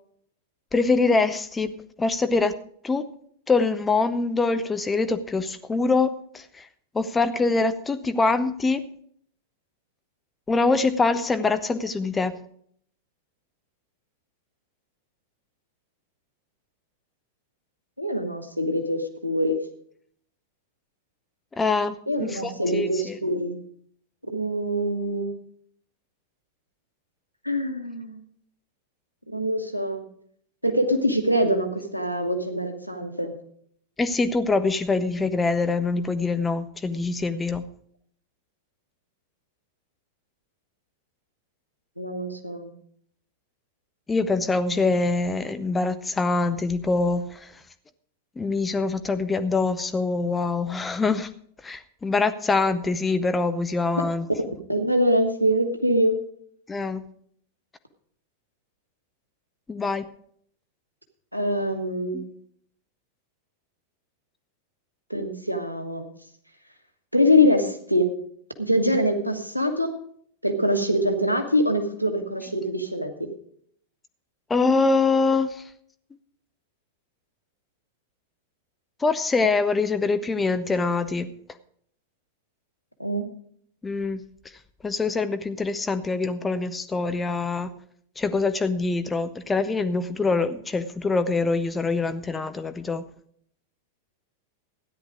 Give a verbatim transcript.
Preferiresti far sapere a tutto il mondo il tuo segreto più oscuro o far credere a tutti quanti una voce falsa e imbarazzante su di te? Io non ho segreti oscuri. Eh, Io non ho infatti segreti sì. oscuri. Mm, non lo so. Perché tutti ci credono a questa voce imbarazzante. Eh sì, tu proprio ci fai, li fai credere, non gli puoi dire no, cioè dici sì, è vero. Non lo so. Io penso alla voce imbarazzante, tipo mi sono fatto la pipì addosso, wow. Imbarazzante, sì, però poi si va avanti. Allora sì, anche io. Eh, vai. Ehm, pensiamo. Preferiresti viaggiare nel passato per conoscere i tuoi antenati o nel futuro per conoscere i tuoi discendenti? Uh, forse vorrei sapere più i miei antenati. Mm. Mm, penso che sarebbe più interessante capire un po' la mia storia, cioè cosa c'ho dietro, perché alla fine il mio futuro, cioè il futuro lo creerò io, sarò io l'antenato, capito?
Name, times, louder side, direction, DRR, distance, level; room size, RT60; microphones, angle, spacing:
voice 1, 0.7-1.7 2.0-2.5 2.8-3.1 3.5-6.6 6.9-8.8 10.5-12.4 21.6-23.2 34.0-37.7 44.1-47.5 48.4-51.3 51.6-54.3 56.7-57.0 59.7-60.1 62.1-62.2 72.4-72.5 74.5-75.6 79.0-81.3 83.8-84.2 84.8-87.7 88.2-93.1, left 3 dB, 15° left, 11 dB, 0.7 m, -24 dB
voice 2, 18.0-19.6 22.1-23.6 24.3-25.3 27.4-28.2 29.3-30.0 30.6-33.3 42.0-42.7 54.7-56.1 61.3-62.2 65.1-66.1 67.1-68.1 68.6-69.9 70.4-73.3 83.0-83.3, equal, 90° right, 5 dB, 1.5 m, -24 dB
13.5 x 10.0 x 4.9 m, 0.63 s
figure-of-eight pair, 90°, 0 cm